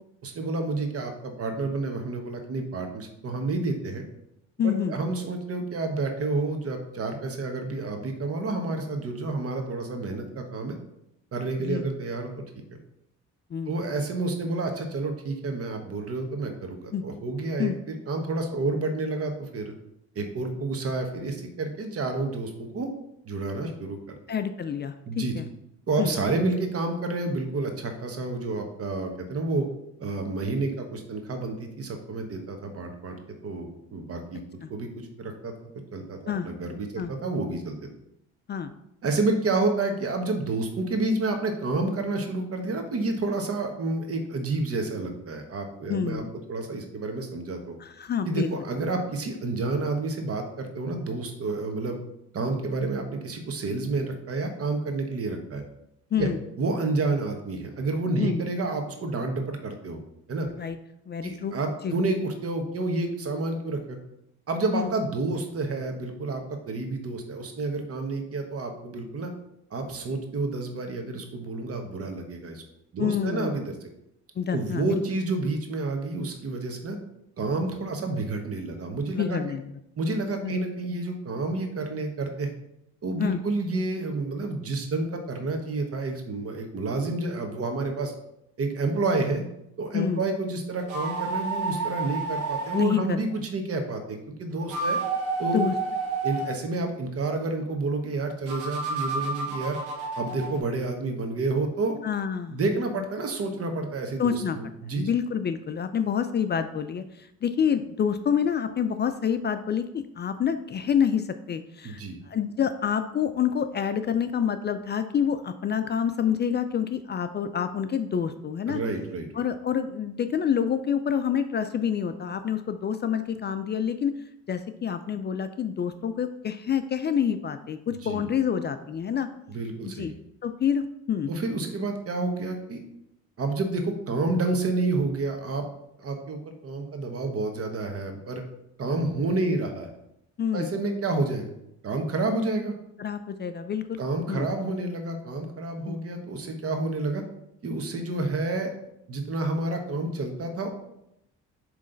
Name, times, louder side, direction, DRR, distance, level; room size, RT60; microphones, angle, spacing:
voice 1, 0.2-4.0 4.6-10.7 11.3-12.4 13.7-19.7 20.1-22.9 23.2-24.0 25.1-25.4 25.9-29.7 30.0-33.2 33.4-34.4 34.7-35.5 35.9-37.9 39.0-46.2 46.5-47.8 48.2-52.0 52.3-55.6 56.1-56.3 56.6-60.0 60.3-60.5 61.2-64.0 64.5-69.3 69.7-72.6 72.9-73.9 74.5-77.0 77.4-79.4 80.0-82.5 83.0-88.1 88.6-89.4 89.8-95.0 95.4-95.7 96.2-99.8 100.2-102.0 102.5-105.1 111.8-112.2 118.7-119.5 127.9-128.3 129.5-130.1 131.3-132.8 133.4-135.6 136.0-138.4 138.8-139.9 140.5-141.5 141.8-142.7 144.0-147.2 147.6-148.7 149.1-150.7, right 3 dB, 50° right, 5 dB, 1.1 m, -29 dB
voice 2, 4.6-4.9 11.6-11.8 13.5-13.7 16.9-17.0 17.6-17.8 24.3-25.5 26.0-26.1 34.6-34.7 36.3-36.5 37.0-37.1 38.5-38.7 45.9-46.3 47.8-48.5 56.1-56.4 58.2-58.4 60.6-60.8 61.1-61.6 61.8-62.0 64.7-64.9 73.0-73.7 74.4-74.9 79.1-79.7 80.4-80.6 83.2-83.4 89.9-90.2 92.7-93.2 95.5-95.7 102.0-102.6 104.2-104.6 104.9-112.0 112.3-118.8 119.3-124.1 124.5-129.3 130.0-130.1 130.4-131.3 140.4-140.7 143.0-144.0 144.3-144.5 145.9-146.0, left 8 dB, 35° left, 9 dB, 0.4 m, -27 dB
sound 1, 90.8-92.9 94.5-96.5 98.5-100.6, right 3 dB, 90° right, 1.3 m, -30 dB
7.7 x 3.2 x 3.8 m, 0.81 s
cardioid pair, 90°, 30 cm